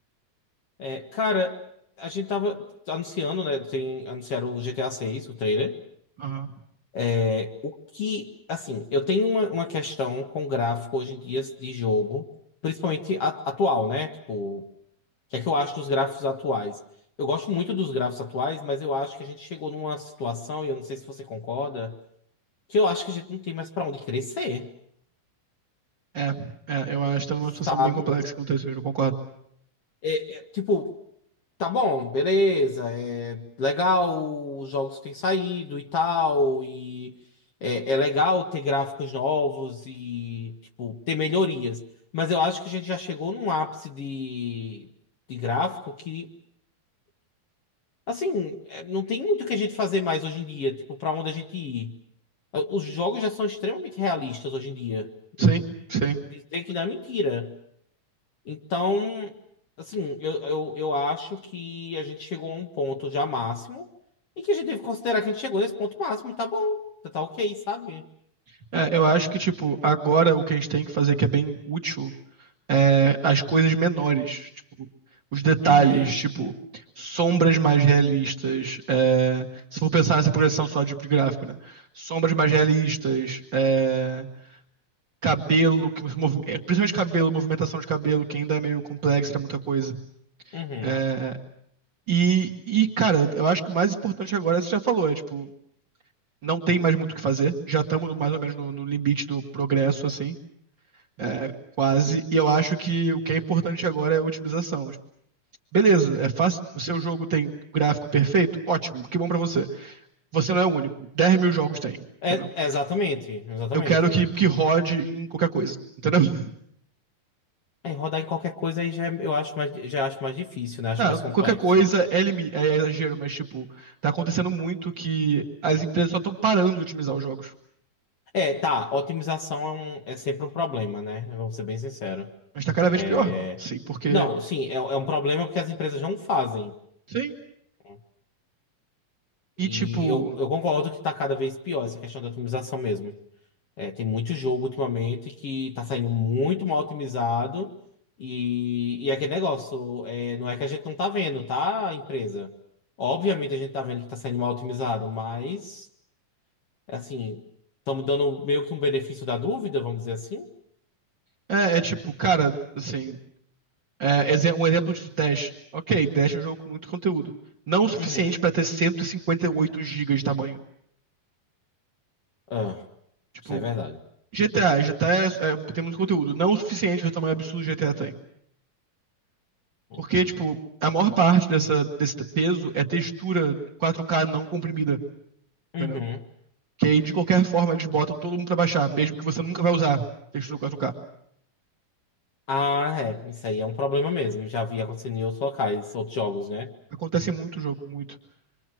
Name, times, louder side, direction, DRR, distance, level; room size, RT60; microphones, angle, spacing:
voice 1, 0.8-1.6 2.0-5.8 6.9-12.3 12.6-14.6 15.3-16.8 17.2-21.9 22.7-24.6 27.7-28.2 30.0-30.9 31.6-37.2 37.6-40.5 40.8-41.8 42.1-44.9 45.3-46.3 48.1-51.9 52.5-55.1 55.4-55.5 56.3-57.5 58.5-59.3 59.8-63.9 64.4-68.0 75.6-76.1 90.5-91.0 112.2-114.2 117.8-121.9 128.3-132.3 132.9-133.6 134.1-136.7 137.8-138.0 139.6-143.1 143.8-147.7 148.2-152.5 153.0-155.9 156.9-157.4 157.9-160.5 168.0-168.4 172.5-172.8 173.4-174.0 179.9-180.0 185.7-186.2 192.5-196.7, left 3 dB, 55° left, 4 dB, 1.9 m, -28 dB
voice 2, 6.2-6.5 26.1-29.1 55.4-56.2 68.7-72.1 72.7-74.5 75.3-76.5 77.0-84.3 85.2-90.0 90.8-91.4 92.1-95.5 96.4-100.4 101.2-101.5 101.8-105.0 105.7-110.0 110.3-112.0 112.3-112.5 113.7-115.8 116.0-116.5 121.0-127.5 132.6-134.3 137.1-137.4 139.6-140.3 161.5-163.2 164.0-167.3 167.7-170.6 173.5-173.7 174.3-178.1 180.0-185.0 185.8-186.0 186.8-190.0 190.3-190.9 197.0-198.1, right 5 dB, 45° right, 0 dB, 1.8 m, -23 dB
26.5 x 24.5 x 7.7 m, 0.71 s
omnidirectional pair, 4.0 m